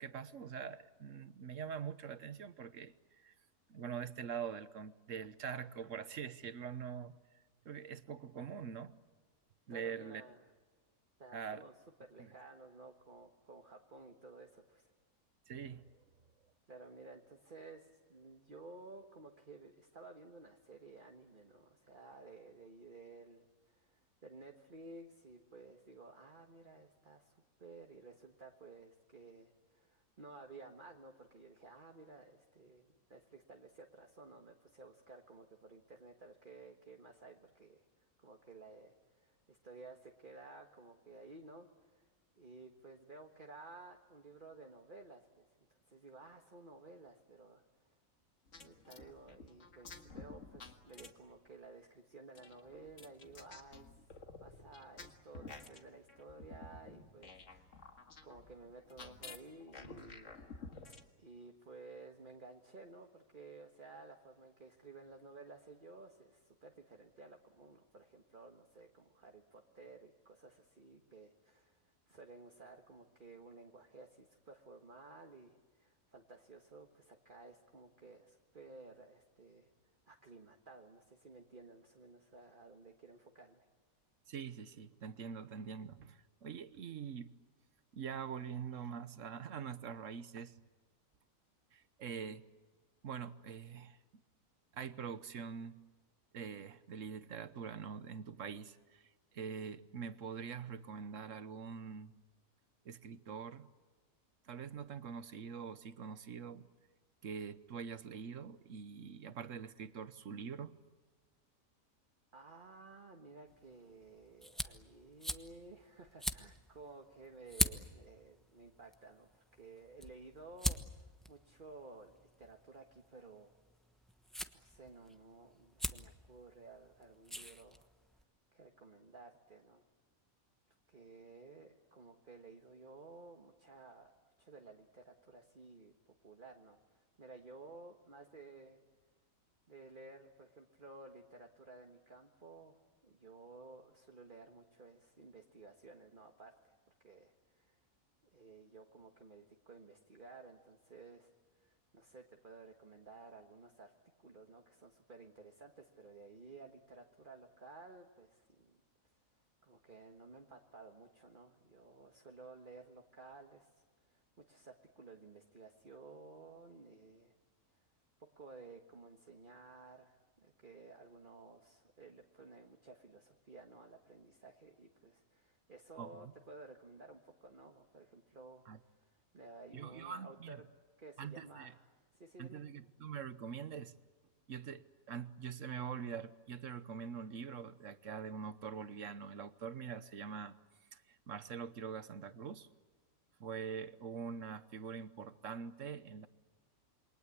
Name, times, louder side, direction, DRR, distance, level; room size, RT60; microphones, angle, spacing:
voice 1, 0.0-3.3 3.7-7.2 7.6-9.0 9.7-10.2 11.3-11.6 12.2-12.3 15.5-15.9 84.3-87.3 87.9-90.5 91.7-92.4 93.0-94.0 94.7-95.8 96.3-102.1 102.8-103.7 104.4-106.7 107.2-110.8 176.0-176.3 178.7-178.8 179.7-180.6 181.2-181.7 182.4-183.9 184.5-190.6 190.9-192.7 193.4-196.3, right 7 dB, 60° right, 13 dB, 1.4 m, -44 dB
voice 2, 9.7-10.5 11.2-11.7 12.0-14.9 16.7-37.9 38.2-42.1 42.4-47.6 48.5-54.1 54.4-57.9 58.2-60.4 61.2-79.7 80.1-83.7 112.3-123.5 124.5-127.9 128.5-129.9 130.9-134.1 134.4-138.8 139.7-146.8 147.0-147.8 148.3-151.3 151.6-153.9 154.2-158.8 159.6-163.8 164.1-164.2 164.5-167.3 167.7-167.8 168.4-180.6 181.0-182.6, right 3 dB, 35° right, 3 dB, 1.7 m, -55 dB
sound 1, 48.5-51.4 52.4-61.1, left 3 dB, 60° left, 2.2 m, -53 dB
sound 2, 113.5-128.2, equal, ahead, 0.9 m, -44 dB
28.0 x 23.5 x 8.5 m, 1.3 s
omnidirectional pair, 1.5 m